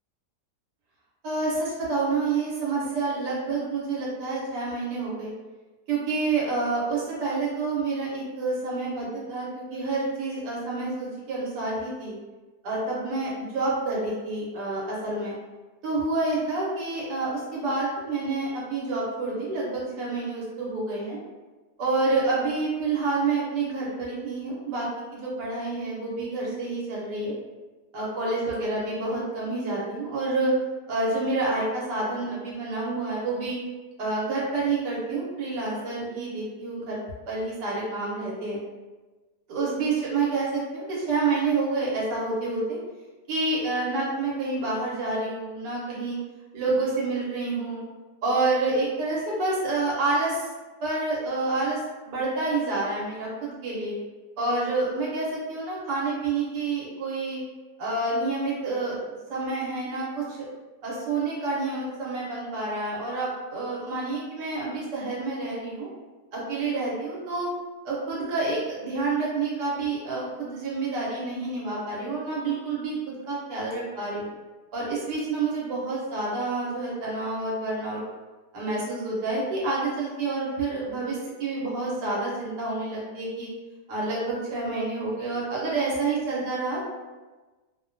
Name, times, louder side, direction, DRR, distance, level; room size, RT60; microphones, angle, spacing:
voice 1, 1.2-5.3 5.9-12.1 12.6-15.3 15.8-21.2 21.8-24.9 25.2-27.3 27.9-30.5 30.9-33.6 34.0-37.0 37.3-38.6 39.5-42.8 43.3-46.2 46.5-47.8 48.2-50.5 50.8-54.0 54.4-57.4 57.8-59.0 59.3-60.4 60.8-65.9 66.3-67.5 67.8-74.3 74.7-78.0 78.5-83.5 83.9-86.9, right 3 dB, 90° right, -6 dB, 1.3 m, -28 dB
2.9 x 2.1 x 2.4 m, 1.2 s
omnidirectional pair, 1.8 m